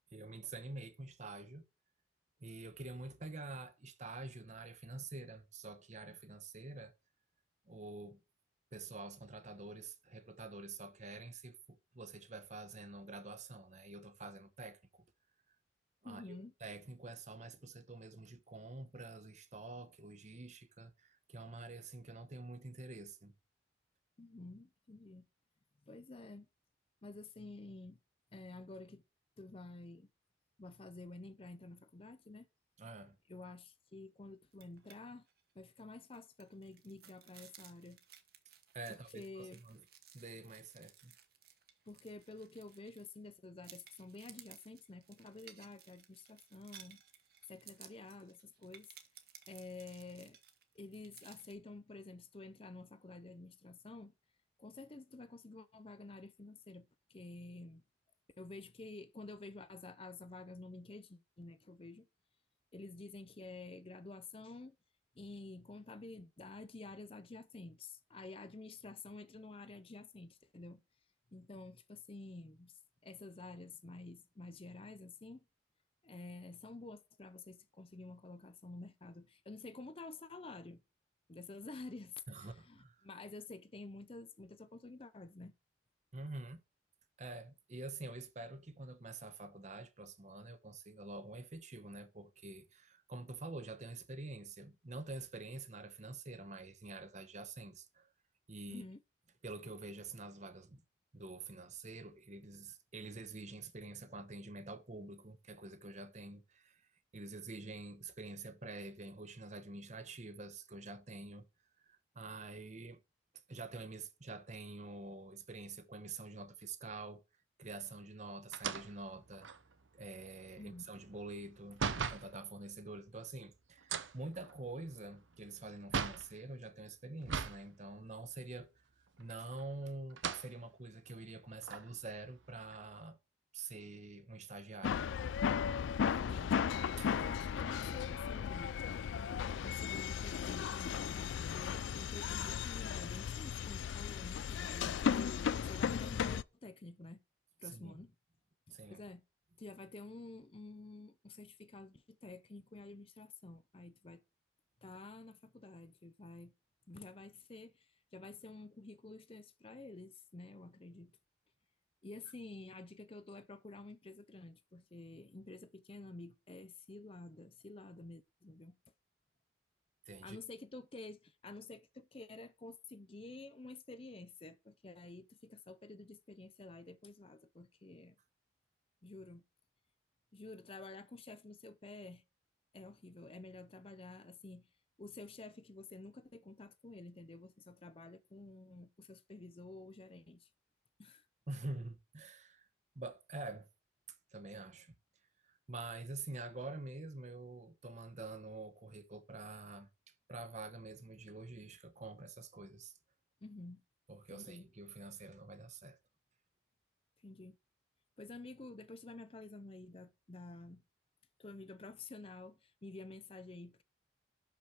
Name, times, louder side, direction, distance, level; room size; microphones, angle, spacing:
voice 1, 0.1-1.7 2.4-6.9 7.7-8.2 8.7-15.0 16.0-23.3 32.8-33.2 38.7-39.8 40.1-41.1 82.3-83.1 86.1-86.6 87.2-98.1 98.5-98.8 99.4-100.8 101.1-111.5 111.8-113.0 113.5-117.2 117.6-119.5 119.9-133.2 133.5-135.1 137.0-137.1 147.6-148.0 148.7-149.0 170.1-170.4 191.5-192.7 192.9-193.7 194.1-195.0 195.4-202.9 204.1-206.0, right 3 dB, 40° right, 0.9 m, -47 dB
voice 2, 16.0-16.5 24.2-25.3 25.9-26.5 27.0-28.0 28.3-29.0 29.4-30.1 30.6-32.5 33.3-35.3 35.6-38.0 38.9-39.6 41.9-47.0 47.5-48.9 49.5-50.4 50.7-54.1 54.6-57.8 58.4-62.1 62.7-64.8 65.2-70.8 71.3-72.7 73.0-75.4 76.0-80.8 81.3-85.5 98.7-99.0 120.6-120.9 136.1-136.6 137.1-138.9 139.5-147.2 147.6-148.1 148.7-149.2 149.6-154.2 154.8-156.5 156.9-161.2 162.0-168.8 170.2-178.1 179.0-179.4 180.3-182.2 182.7-184.7 185.0-190.5 191.0-191.3 203.4-203.8 204.3-204.7 207.2-207.6 208.2-210.8 211.4-213.8, left 3 dB, 30° left, 0.5 m, -50 dB
cutting croissant ST, 34.5-35.0 35.3-35.4 35.8-43.3 43.6-51.5, right 9 dB, 55° right, 1.2 m, -59 dB
sound 1, 118.5-122.3 123.8-126.3 127.2-127.7 128.0-128.1 129.2-129.7 130.1-130.5 131.1-131.2 131.6-133.0, right 6 dB, 90° right, 0.7 m, -40 dB
sound 2, 134.8-146.4, left 7 dB, 80° left, 0.3 m, -36 dB
6.3 x 5.8 x 5.8 m
head